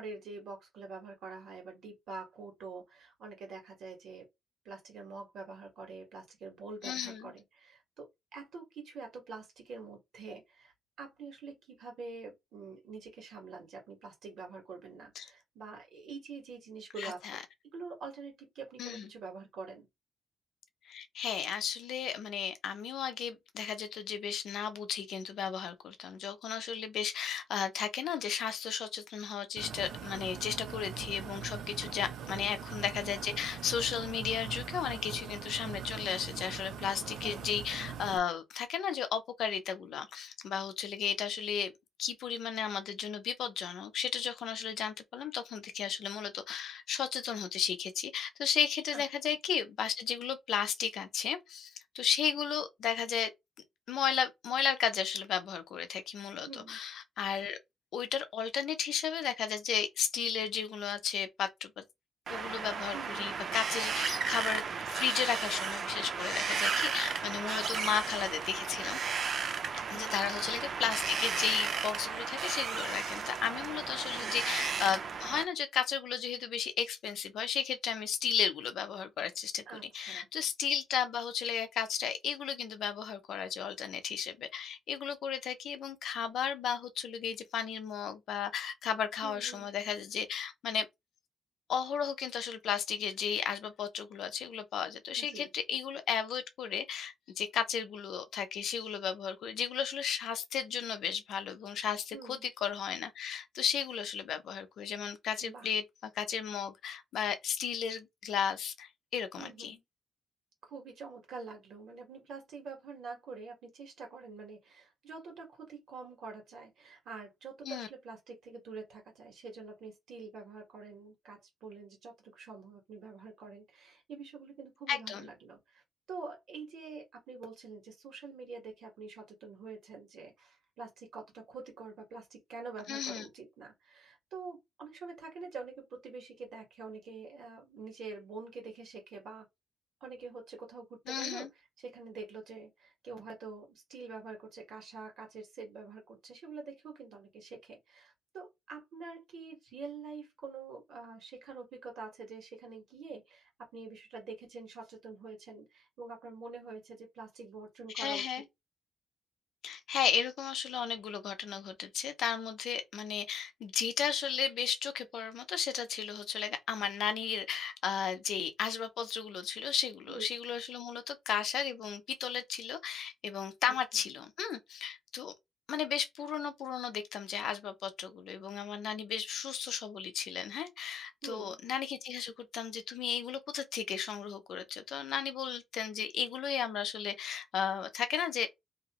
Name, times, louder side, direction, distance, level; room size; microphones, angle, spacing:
voice 1, 0.0-4.2 4.6-17.4 17.7-19.9 32.2-32.6 37.2-37.5 48.9-49.4 56.4-56.8 62.9-63.3 69.9-70.2 74.1-74.4 79.7-80.3 89.2-89.7 95.2-95.5 102.1-102.5 105.4-105.7 109.4-109.8 110.6-125.8 126.1-139.5 140.0-141.5 141.8-158.2 170.1-170.2 181.2-181.6, right 4 dB, 70° right, 1.4 m, -46 dB
voice 2, 6.8-7.3 15.2-15.3 17.0-17.4 18.8-19.1 20.8-41.7 42.0-53.3 53.9-57.6 57.9-61.8 62.3-69.2 69.9-90.9 91.7-109.8 117.6-117.9 124.9-125.3 132.9-133.3 141.1-141.5 157.9-158.4 159.6-175.3 175.7-188.5, left 8 dB, 70° left, 0.6 m, -34 dB
sound 1, 29.6-38.2, right 7 dB, 85° right, 0.6 m, -42 dB
Wind, 62.3-75.4, right 6 dB, 45° right, 0.3 m, -34 dB
2.9 x 2.3 x 3.0 m
wide cardioid pair, 170°, 0 cm